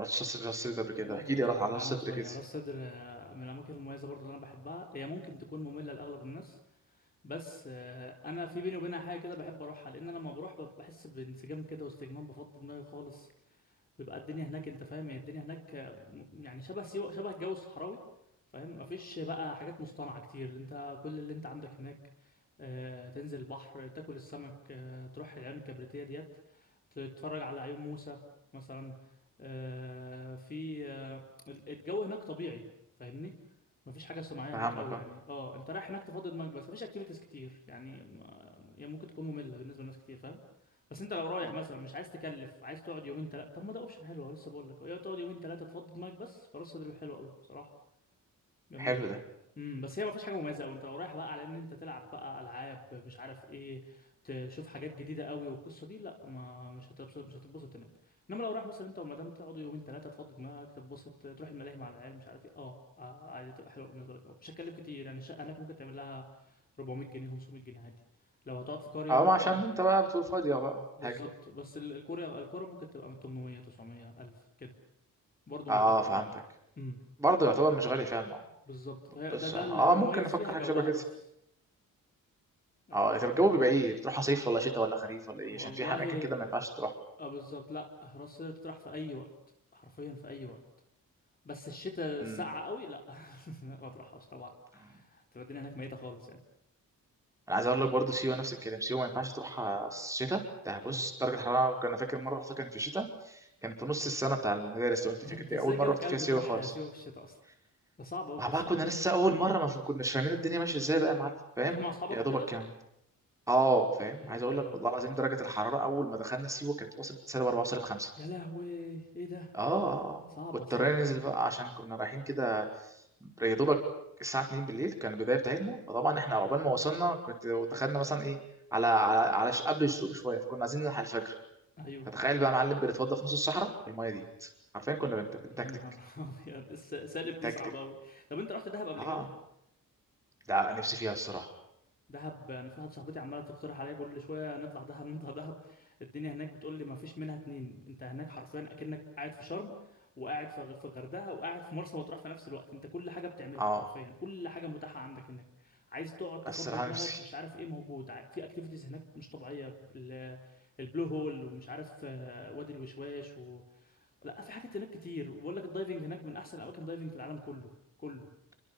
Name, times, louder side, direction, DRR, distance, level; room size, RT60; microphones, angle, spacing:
voice 1, 0.0-2.4 34.5-35.0 48.8-49.2 69.1-71.1 75.7-76.3 77.2-78.4 79.3-80.9 82.9-86.0 86.3-86.9 92.2-92.4 97.5-105.2 105.5-106.7 108.4-111.8 112.1-112.6 113.5-118.1 119.6-120.3 120.7-122.7 123.2-123.8 124.2-128.4 128.7-131.3 132.1-135.7 137.4-137.5 139.0-139.2 140.5-141.5 153.6-153.9 156.5-157.2, right 2 dB, 10° right, 3 dB, 5.0 m, -31 dB
voice 2, 1.0-6.6 7.2-13.3 14.0-18.0 18.5-21.9 22.6-26.2 26.5-26.7 27.0-28.2 28.5-28.9 29.4-31.2 31.5-32.6 33.0-33.3 33.9-40.4 40.9-47.7 48.7-49.0 49.6-57.9 58.3-67.9 68.5-69.6 71.0-74.3 74.6-74.7 75.5-76.2 76.8-77.0 78.7-81.0 82.9-83.6 84.2-84.3 85.5-86.3 87.2-89.3 89.7-90.6 91.4-96.4 100.9-101.0 105.2-107.4 108.0-108.8 111.7-112.5 114.3-114.8 118.2-119.5 120.4-121.0 131.8-132.1 135.5-139.3 142.1-164.0 164.2-167.7 168.0-168.3, left 2 dB, 25° left, 3 dB, 3.9 m, -42 dB
29.0 x 25.0 x 7.0 m, 0.79 s
wide cardioid pair, 150°, 34 cm